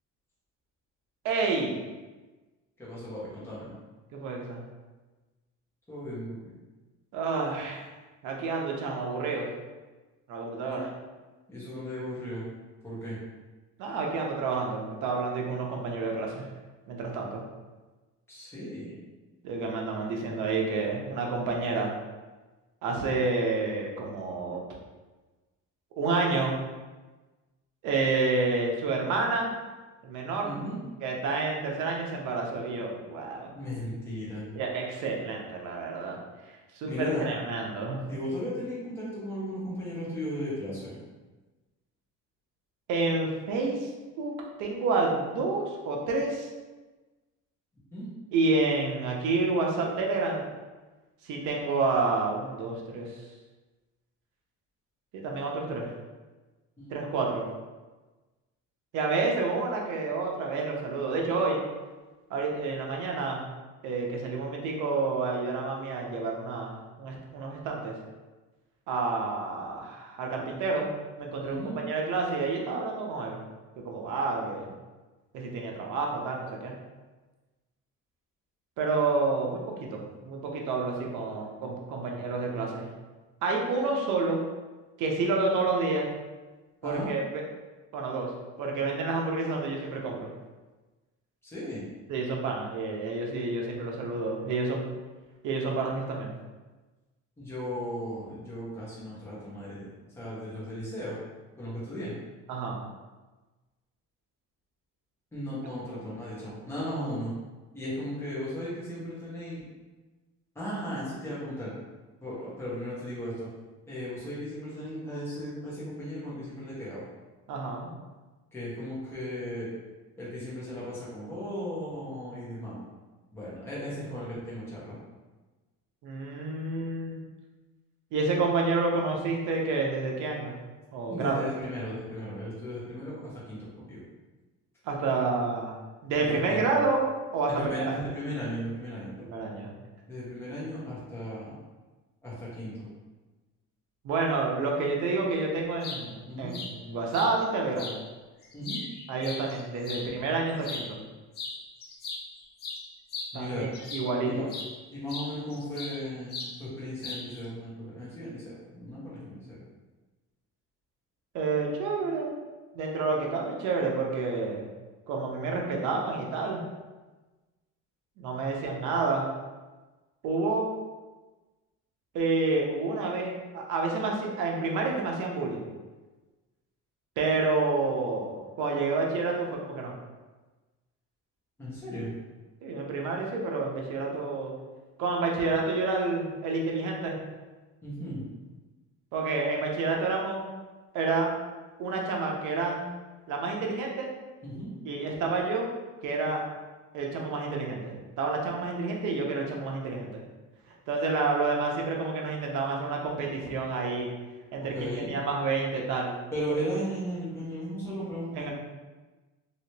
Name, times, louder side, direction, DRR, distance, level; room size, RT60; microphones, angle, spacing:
voice 1, 1.2-1.8 4.1-4.6 7.1-7.8 8.2-9.5 10.3-10.8 13.8-16.5 16.9-17.4 19.4-21.9 22.8-24.6 26.0-26.6 27.8-29.5 30.0-30.6 31.0-33.5 34.6-36.2 36.7-38.0 42.9-43.9 44.2-44.3 44.6-46.5 48.3-50.5 51.2-53.2 55.1-55.9 56.9-57.5 58.9-61.6 62.3-63.4 63.8-68.0 68.9-70.9 71.2-73.4 73.8-74.7 75.3-76.7 78.8-82.9 83.4-84.4 85.0-86.1 86.8-87.4 87.9-88.3 88.6-90.3 92.1-94.8 95.4-96.3 102.5-102.8 117.5-117.9 126.0-127.2 128.1-130.5 130.9-131.4 134.8-135.8 136.0-137.0 137.3-138.0 139.2-139.7 144.0-148.0 149.1-151.0 153.3-154.5 161.3-162.4 162.7-164.7 165.1-166.6 168.2-169.3 170.2-170.7 172.1-175.7 177.2-179.9 182.6-184.5 185.0-187.2 189.1-190.5 190.9-191.3 191.8-192.9 193.3-194.1 194.8-195.7 196.0-196.4 196.9-200.2 200.9-204.1 204.5-206.1 208.4-208.5, right 3 dB, 65° right, 0 dB, 0.7 m, -29 dB
voice 2, 2.8-3.7 5.9-6.5 10.7-10.8 11.5-12.4 12.8-13.2 18.3-18.9 30.4-30.8 33.5-34.5 36.9-37.3 38.1-41.0 47.9-48.1 56.8-57.0 71.4-71.8 86.8-87.1 91.4-91.9 97.4-101.2 101.6-102.1 105.3-107.3 107.7-109.7 110.5-111.7 112.2-113.5 113.9-117.0 118.5-119.7 120.2-122.8 123.3-125.0 131.1-134.0 136.5-136.8 137.5-139.3 140.1-141.6 142.2-142.9 146.3-146.6 148.5-148.8 153.3-153.7 154.2-154.4 154.9-159.6 181.6-182.1 187.8-188.2 194.4-194.7 204.7-205.1 206.3-208.5, equal, 10° left, -9 dB, 1.0 m, -36 dB
sound 1, 145.6-146.0 146.5-146.7 147.1-147.3 147.8-148.0 148.4-150.0 150.6-150.9 151.3-151.6 151.8-154.1 154.5-154.7 155.1-156.0 156.3-156.5 157.0-157.4, left 4 dB, 30° left, 0.4 m, -38 dB
3.1 x 3.0 x 2.8 m, 1.2 s
cardioid pair, 155°, 32 cm